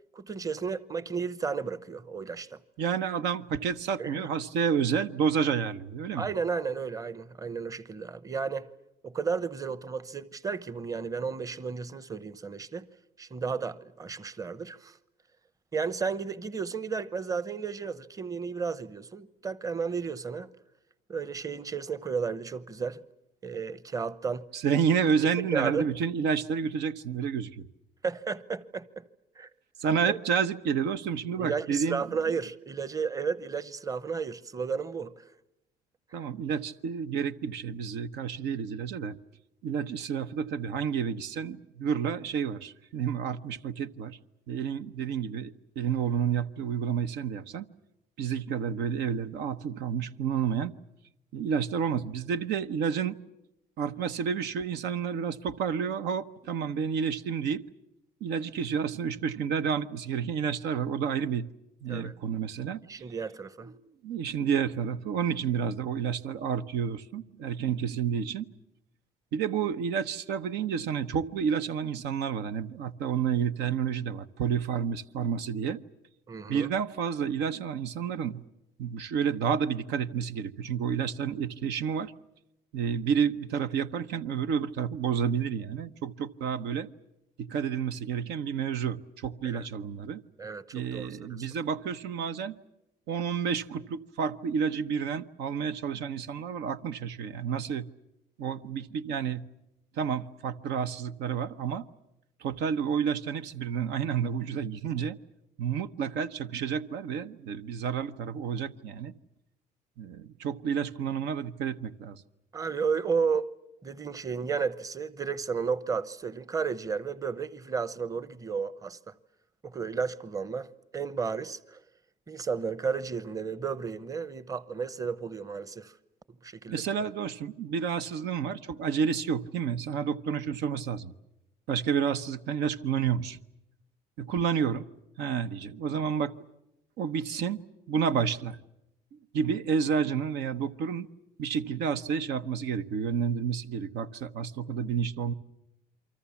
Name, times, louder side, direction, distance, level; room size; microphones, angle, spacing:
voice 1, 0.1-2.6 4.0-4.3 6.2-8.7 9.0-12.9 13.2-15.0 15.7-20.5 21.1-23.0 23.4-24.5 25.5-25.8 28.0-29.0 29.4-29.5 30.1-30.2 31.4-35.2 36.1-36.2 61.9-62.1 62.9-63.7 76.3-76.7 89.4-89.7 90.4-91.5 112.5-113.5 113.8-119.1 119.6-120.7 120.9-121.8 122.3-125.9 126.4-126.8, right 5 dB, 20° right, 0.9 m, -33 dB
voice 2, 2.8-6.3 24.5-27.7 29.8-32.0 36.1-39.2 39.6-44.2 44.5-47.7 48.2-50.7 51.3-53.2 53.8-57.6 58.2-61.5 61.8-62.8 63.6-68.5 69.3-75.8 76.5-78.4 78.8-82.1 82.7-86.9 87.4-90.2 90.7-92.5 93.1-97.9 98.4-99.4 100.0-101.8 102.4-105.2 105.6-109.1 110.0-112.2 126.7-131.1 131.7-133.4 134.2-134.9 135.2-136.3 137.0-137.6 137.9-138.6 139.3-141.1 141.4-145.3, right 7 dB, 85° right, 0.9 m, -30 dB
28.5 x 24.0 x 7.1 m
cardioid pair, 110°, 17 cm